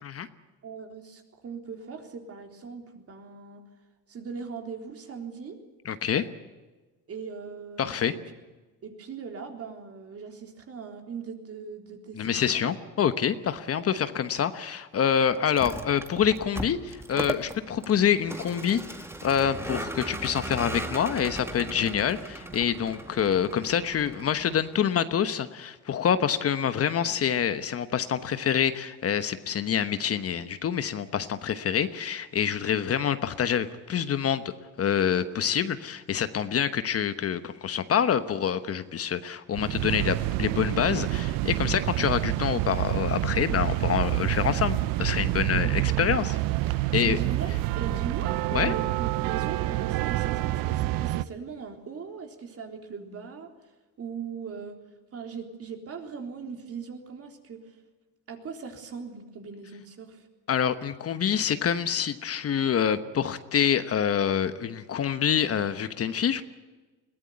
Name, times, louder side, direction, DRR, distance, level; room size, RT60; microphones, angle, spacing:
voice 1, 0.6-3.6 4.1-5.6 7.1-8.2 8.8-12.7 45.5-46.0 47.0-53.5 54.0-54.7 55.1-57.8 58.3-60.3, right 5 dB, 45° right, 3 dB, 3.8 m, -39 dB
voice 2, 5.8-6.3 7.8-8.1 12.2-18.8 19.2-34.4 34.8-46.3 46.9-47.2 48.5-48.7 60.5-66.4, left 8 dB, 45° left, 11 dB, 1.1 m, -26 dB
Vehicle, 15.4-24.8, right 1 dB, 5° right, 1.7 m, -38 dB
sound 1, 39.5-51.3, right 17 dB, 80° right, 0.7 m, -27 dB
21.5 x 16.0 x 9.4 m, 1.3 s
cardioid pair, 105°, 34 cm